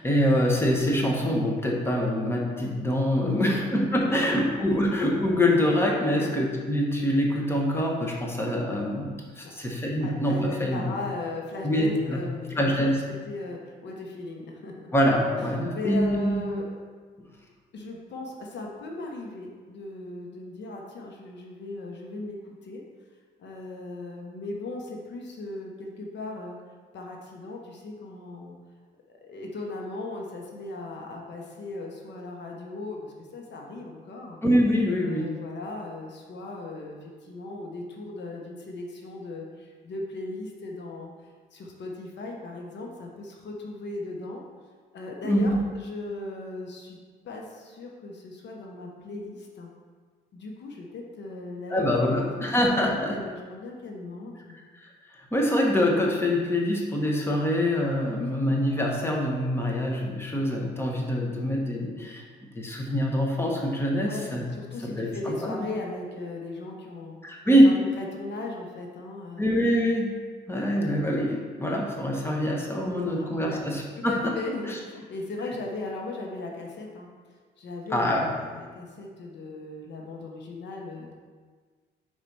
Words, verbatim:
Et heu, ces ces chansons, bon peut-être pas, heu, Ma petite dent, heu, ou ou Goldorak, mais est-ce que tu tu l'écoutes encore? Bah, je pense à, hem, c'est Fame? Non, pas Fame. Oui, heu, Flashdance. Voilà, voilà. Mais heu, je pense ça peut m'arriver de de me dire: «Ah tiens, je je vais, heu, je vais l'écouter». Heu, mais bon, c'est plus, heu, quelque part, heu, par accident, tu sais, quand étonnamment, ça se met à à passer, heu, soit à la radio, parce que ça, ça arrive encore, hein. Oui, oui, oui, oui. Heu, voilà, heu, soit, heu, effectivement au détour de d'une sélection de de playlists dans sur Spotify, par exemple, ça peut se retrouver dedans. Heu, Mmh d'ailleurs, mh. je suis pas sûre que ce soit dans ma playlist. Du coup, je vais peut-être, heu, Ah bah, l'ajouter, voilà. tiens, je crois bien que je crois bien qu'elle manque. Ouais, c'est vrai que de quand tu fais une playlist pour des soirées, heu, Oui. même anniversaire de mariage ou des choses, heu, tu as envie de de mettre des des souvenirs d'enfance ou de jeunesse, Ouais, ça surtout ça si peut tu être fais des sympa. soirées avec, heu, des gens qui ont qui ont à Oui! peu près ton âge, en fait, hein, Oui, heu oui, oui. Ouais, ouais, bah, oui. Voilà, ça aurait servi à ça au moins notre Voilà, ouais, conversation. tout à fait. Et c'est vrai que j'avais alors moi, j'avais la cassette, hein. J'avais Ah! la la cassette de la bande originale, heu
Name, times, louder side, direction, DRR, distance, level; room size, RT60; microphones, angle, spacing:
voice 1, 0.0-10.9 11.6-12.2 12.6-13.0 14.9-16.4 34.4-35.3 45.2-45.6 51.7-53.1 54.8-54.9 55.3-62.2 62.5-64.5 65.0-65.1 65.4-65.7 67.2-67.7 69.4-70.1 70.5-74.3 74.7-74.8 77.9-78.2, equal, 10° left, -1 dB, 1.1 m, -24 dB
voice 2, 3.2-3.6 3.9-4.4 4.7-4.9 6.1-6.3 9.4-9.5 10.0-12.7 13.2-14.9 15.7-16.8 17.7-22.8 23.4-26.6 26.9-28.6 29.2-34.4 35.0-41.1 41.5-44.4 44.9-47.0 47.2-49.7 50.3-52.1 52.4-54.6 58.0-58.4 64.0-64.3 64.5-67.2 67.6-69.5 72.9-73.6 74.0-81.1, left 2 dB, 60° left, 0 dB, 1.0 m, -37 dB
4.8 x 4.4 x 5.3 m, 1.5 s
cardioid pair, 90°, 20 cm